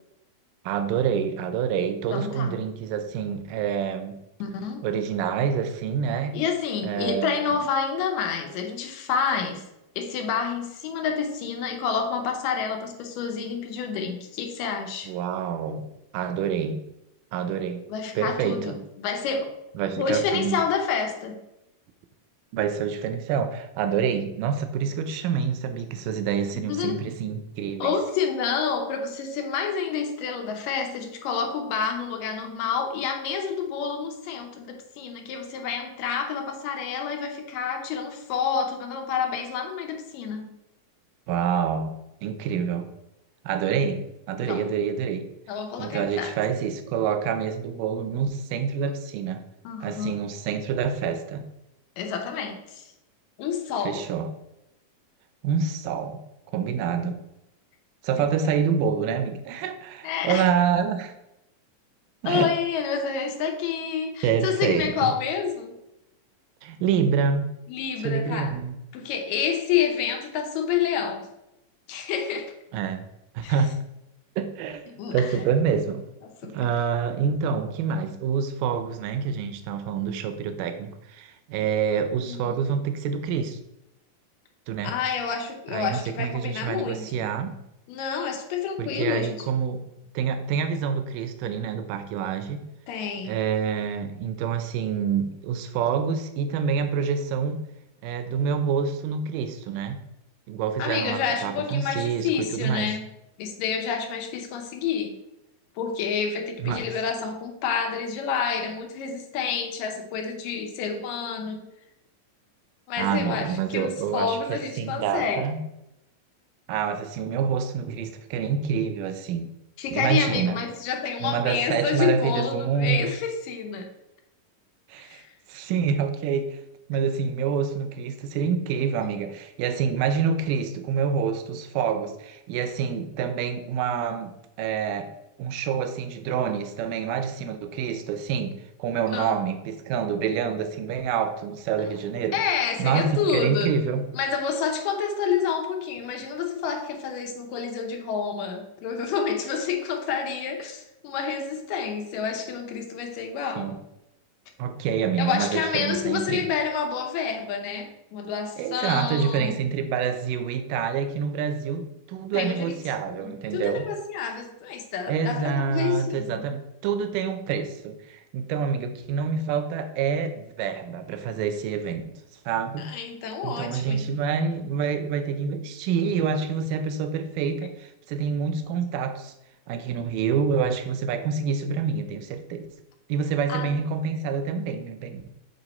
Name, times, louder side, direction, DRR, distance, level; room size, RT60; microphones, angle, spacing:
voice 1, 0.7-4.2 4.8-6.4 6.8-7.5 15.1-16.8 17.3-17.8 18.2-18.8 19.8-20.6 22.5-27.9 41.3-42.9 43.5-45.3 45.8-49.4 49.8-51.5 53.8-54.3 55.4-56.2 56.5-57.2 58.0-61.1 62.2-62.5 64.2-65.1 66.6-67.5 68.0-68.8 72.7-73.1 73.4-73.8 74.4-76.0 76.4-83.6 84.7-84.9 85.7-87.6 88.8-89.8 90.2-92.6 93.3-97.6 98.0-100.0 100.5-102.9 106.6-106.8 113.0-115.6 116.7-119.5 119.9-120.6 121.2-123.1 124.9-125.2 125.5-126.6 126.9-135.1 135.4-142.4 142.8-144.0 153.6-153.8 154.6-156.4 158.6-163.9 165.1-172.1 172.5-172.9 173.4-179.3 179.7-182.7 183.1-185.2, right 7 dB, 80° right, 8 dB, 2.2 m, -27 dB
voice 2, 2.1-2.6 4.4-4.9 6.3-9.6 10.0-15.1 17.9-19.5 20.0-21.4 26.5-27.0 27.8-40.5 44.4-44.7 45.5-46.3 49.6-50.1 52.0-52.9 53.4-54.0 58.2-58.3 60.0-60.5 62.3-65.7 67.7-68.5 68.9-71.3 71.9-72.5 73.4-73.5 74.9-75.4 76.2-76.5 82.2-82.7 84.8-87.3 87.9-89.4 92.9-93.4 100.8-103.1 103.4-105.1 105.8-111.6 112.9-115.5 119.8-123.9 125.0-125.3 139.1-139.4 142.3-143.7 144.1-153.8 155.2-159.6 162.3-162.8 163.2-166.4 172.8-174.1 183.5-183.8, left 6 dB, 80° left, 4 dB, 2.4 m, -28 dB
7.7 x 3.0 x 4.2 m, 0.87 s
omnidirectional pair, 3.9 m